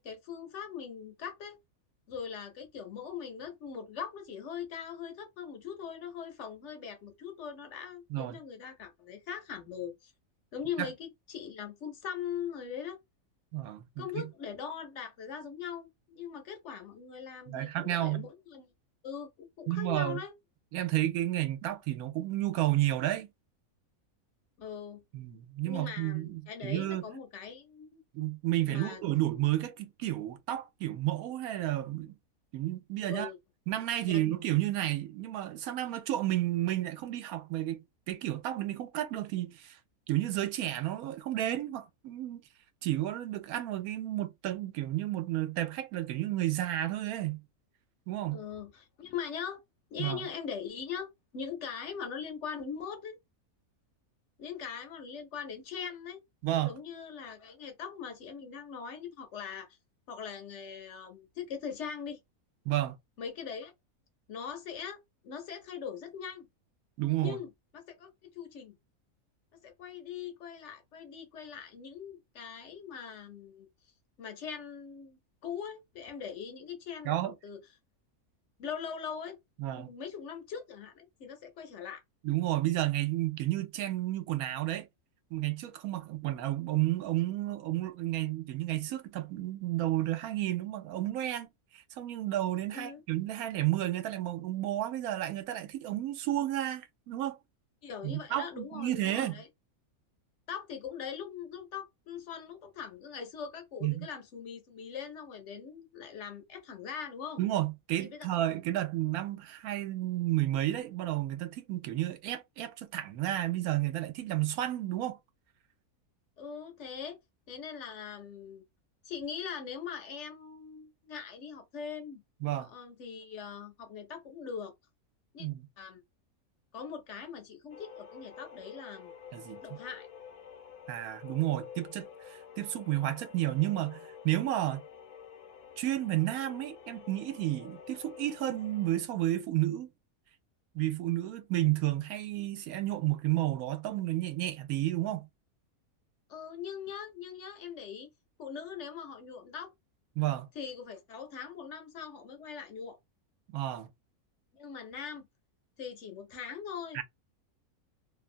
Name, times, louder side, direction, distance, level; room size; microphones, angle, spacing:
voice 1, 0.0-1.6 2.1-10.1 10.5-13.0 14.0-18.7 19.0-20.3 24.6-25.0 25.6-28.0 28.7-29.0 33.1-33.4 34.1-34.2 48.3-49.6 49.9-53.2 54.4-56.2 56.6-59.8 60.1-62.2 63.2-63.7 64.3-66.5 67.2-67.5 67.7-68.8 69.6-73.7 74.2-77.6 78.6-79.4 79.7-82.0 92.7-93.0 97.8-99.5 100.5-107.4 108.0-108.3 116.4-117.2 117.5-118.6 119.0-122.2 122.7-124.7 125.3-125.5 125.8-126.0 126.7-129.1 129.6-130.1 146.3-148.1 148.4-149.7 150.5-153.0 154.5-155.3 155.8-157.0, left 7 dB, 60° left, 0.9 m, -41 dB
voice 2, 13.5-14.3 17.5-18.3 19.7-20.2 20.7-23.3 25.1-27.1 28.1-32.1 32.5-33.3 33.7-39.8 40.1-42.4 42.8-47.4 48.1-48.4 50.0-50.2 56.4-56.7 62.7-63.0 67.0-67.4 77.0-77.3 79.6-79.9 82.2-84.9 85.3-91.5 91.7-97.4 98.0-99.4 103.8-104.1 107.4-115.2 122.4-122.7 125.4-125.6 129.3-129.8 130.9-134.8 135.8-139.9 140.7-145.3 150.2-150.5 153.5-153.9 156.9-157.0, right 14 dB, 80° right, 1.0 m, -31 dB
sound 1, 127.7-139.0, left 7 dB, 85° left, 1.1 m, -49 dB
2.6 x 2.3 x 2.5 m
omnidirectional pair, 1.6 m